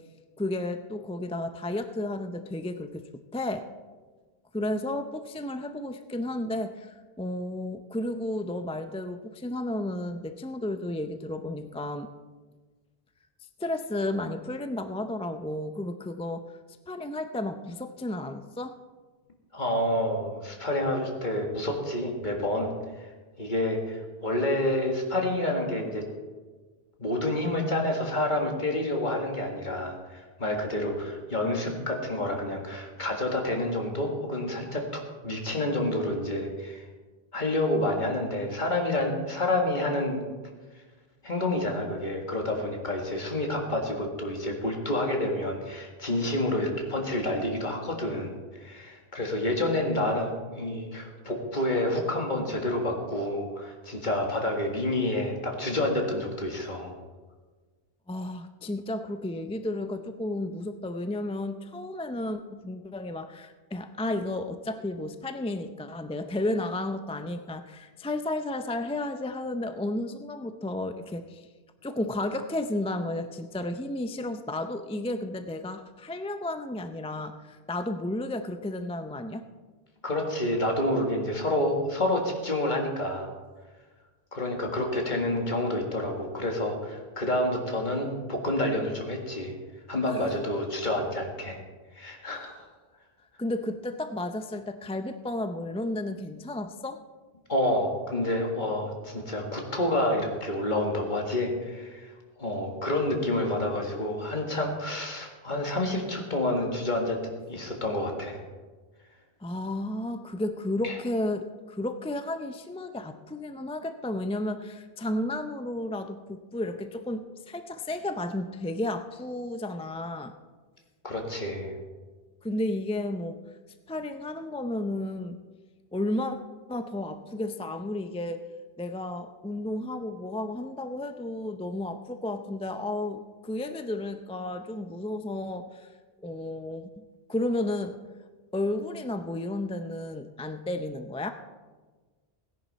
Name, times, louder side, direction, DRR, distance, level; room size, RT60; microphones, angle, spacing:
voice 1, 0.4-3.7 4.5-12.1 13.6-16.6 16.9-18.7 58.1-71.5 71.8-79.5 90.1-90.3 92.3-92.5 93.4-97.0 109.4-120.3 122.4-123.4 123.9-125.4 125.9-126.4 126.7-128.4 128.8-135.9 136.2-138.0 138.5-141.3, left 1 dB, 10° left, 8 dB, 0.3 m, -33 dB
voice 2, 19.5-23.1 23.4-26.1 27.0-36.9 37.3-40.2 41.2-57.0 80.0-83.3 84.3-89.5 89.9-91.6 91.9-92.6 97.5-102.1 102.4-108.4 110.8-111.0 121.0-121.8, left 1 dB, 45° left, 1 dB, 1.9 m, -29 dB
17.0 x 10.5 x 4.2 m, 1.4 s
omnidirectional pair, 1.1 m